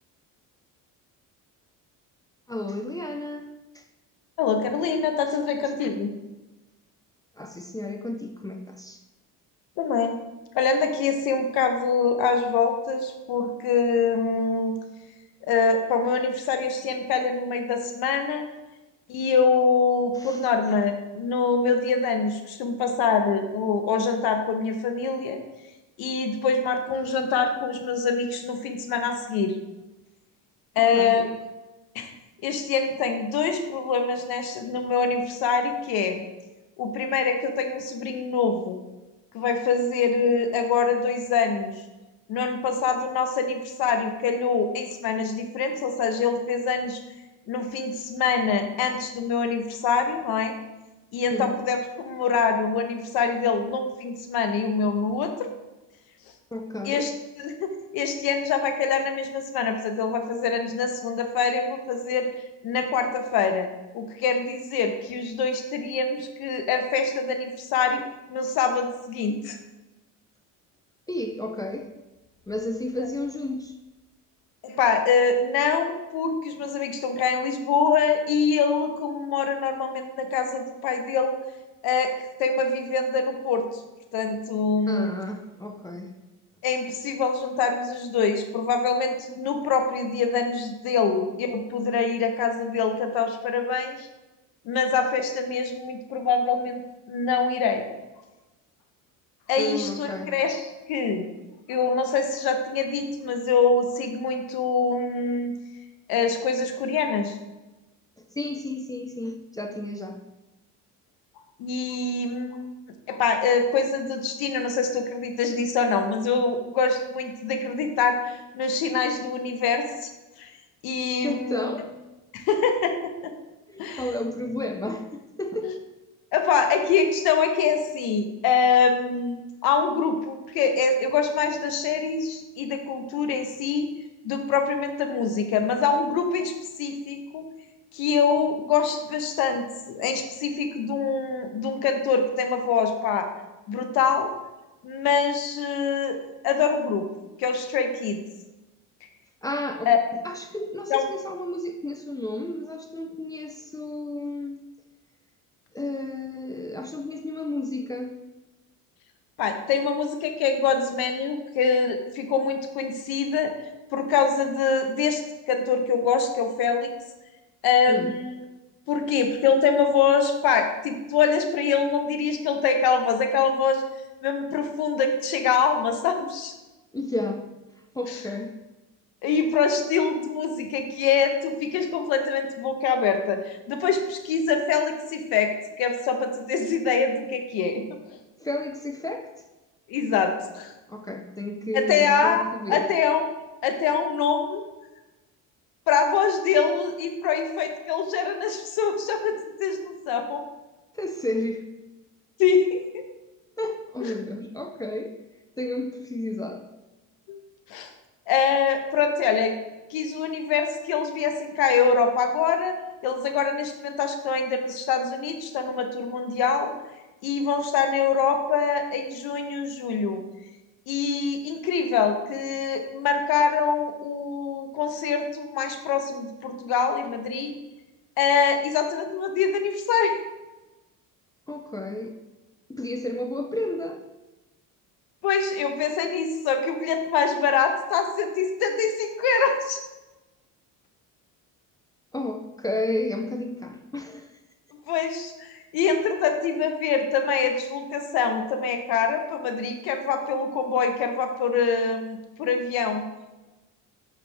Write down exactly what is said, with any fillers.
Alô, Liliana. Alô, Carolina, está tudo bem contigo? Ah, sim, senhora, é contigo. Como é que estás? Também. Olhando aqui assim um bocado às voltas, porque hum, eh, para o meu aniversário este ano calha no meio da semana e eu, por norma, no meu dia de anos costumo passar o, ao jantar com a minha família e depois marco um jantar com os meus amigos no fim de semana a seguir. Ok. Este ano tenho dois problemas nesta, no meu aniversário, que é, o primeiro é que eu tenho um sobrinho novo, que vai fazer eh, agora dois anos. No ano passado o nosso aniversário calhou em semanas diferentes, ou seja, ele fez anos no fim de semana antes do meu aniversário, não é? E então Sim. pudemos comemorar o aniversário dele num fim de semana e o meu no outro. Ok. Este, este ano já vai calhar na mesma semana, portanto ele vai fazer anos na segunda-feira e eu vou fazer na quarta-feira. O que quer dizer que os dois teríamos que a festa de aniversário no sábado seguinte. E, ok. Mas assim faziam juntos. Epá, uh, não, porque os meus amigos estão cá em Lisboa e ele comemora normalmente na casa do pai dele, uh, que tem uma vivenda no Porto. Portanto, Ah, ok. é impossível juntarmos os dois. Provavelmente no próprio dia de anos dele eu poderei ir à casa dele cantar os parabéns, mas à festa mesmo muito provavelmente não irei. A isto ok. acresce que eu não sei se já tinha dito, mas eu sigo muito hum, as coisas coreanas. Sim, sim, sim, sim. Já tinha, já. E, epá, a coisa do destino, não sei se tu acreditas nisso ou não, mas eu gosto muito de acreditar nos sinais do universo. E Então, qual é o problema? epá, aqui a questão é que é assim, hum, há um grupo, porque é- eu gosto mais das séries e da cultura em si do que propriamente da música, mas há um grupo em específico que eu gosto bastante, em específico de um, de um cantor que tem uma voz, pá, brutal, mas eh, adoro o grupo, que é o Stray Kids. Ah, ok. Acho que, não sei se Então, conheço alguma música, conheço o nome, mas acho que não conheço. eh, acho que não conheço nenhuma música. pá, tem uma música que é God's Menu, que ficou muito conhecida por causa de- deste cantor que eu gosto, que é o Félix. Hum. Ahm, porquê? Porque ele tem uma voz, pá, tipo, tu olhas para ele não dirias que ele tem aquela voz, aquela voz mesmo profunda que te chega à alma, sabes? Já. Ok. E para o estilo de música que é, tu ficas completamente de boca aberta. Depois pesquisa Félix Effect, que é só para tu teres ideia do que é que é. Felix Effect? Exato. Ok, tenho que, Até há, tenho que ver. até há, um, até há um nome para a voz dele e para o efeito que ele gera nas pessoas, só para tu teres noção. É sério? Sim. Oh meu Deus, ok. Tenho que precisar. Uh, pronto, olha, quis o universo que eles viessem cá à Europa agora. Eles agora neste momento acho que estão ainda nos Estados Unidos, estão numa tour mundial e vão estar na Europa em junho, julho. E incrível que marcaram o concerto mais próximo de Portugal, em Madrid, uh, exatamente no meu dia de aniversário. Ok. Podia ser uma boa prenda. Pois, eu pensei nisso, só que o bilhete mais barato está a cento e setenta e cinco euros. Ok, é um bocadinho caro. Pois, e entretanto estive a ver também a deslocação, também é cara para Madrid, quer vá pelo comboio, quer vá por, eh, por avião.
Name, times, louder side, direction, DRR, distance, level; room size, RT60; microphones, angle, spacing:
voice 1, 2.5-3.8 7.4-9.0 20.2-20.4 30.8-31.3 51.3-51.6 56.5-57.1 71.1-71.9 72.5-73.7 84.9-86.1 99.6-100.3 108.4-110.2 121.2-121.9 123.7-125.0 125.4-125.7 149.4-150.0 150.2-154.6 155.7-158.1 167.9-168.1 176.9-177.5 177.9-178.6 188.4-189.3 190.9-192.9 200.9-201.6 203.6-205.1 205.6-206.6 231.5-232.2 232.7-234.0 242.1-244.3, left 1 dB, 10° left, 4 dB, 0.5 m, -32 dB
voice 2, 4.4-6.1 9.8-10.2 10.5-14.8 15.5-18.5 19.1-25.4 26.0-29.5 30.8-31.3 31.9-32.1 32.4-36.2 36.8-38.8 39.3-41.7 42.3-47.0 47.5-50.5 51.1-55.5 56.8-57.1 57.4-62.3 62.6-63.7 63.9-68.0 68.3-69.6 73.0-73.1 74.6-81.4 81.8-82.1 82.4-83.7 84.1-85.1 86.6-94.1 94.6-96.8 97.1-97.9 99.5-101.3 101.7-105.5 106.1-107.4 111.6-112.7 113.1-120.1 120.4-120.5 120.8-121.7 122.3-123.3 123.8-124.0 125.6-125.7 126.3-133.9 134.2-136.5 136.8-137.5 137.9-143.3 143.7-144.3 144.8-147.1 147.4-148.2 149.9-150.0 150.9-151.0 159.4-163.5 163.9-165.2 165.5-166.9 167.6-168.4 168.9-173.8 174.2-176.5 179.2-188.2 189.9-190.7 191.7-193.3 193.6-194.6 195.9-200.4 202.4-203.1 207.3-207.4 207.7-207.9 208.3-209.5 209.9-212.7 213.0-216.7 217.2-220.2 220.9-227.5 228.2-230.2 235.2-239.8 244.9-253.1, left 5 dB, 75° left, 6 dB, 1.1 m, -24 dB
8.3 x 5.1 x 3.4 m, 1.1 s
cardioid pair, 115°, 37 cm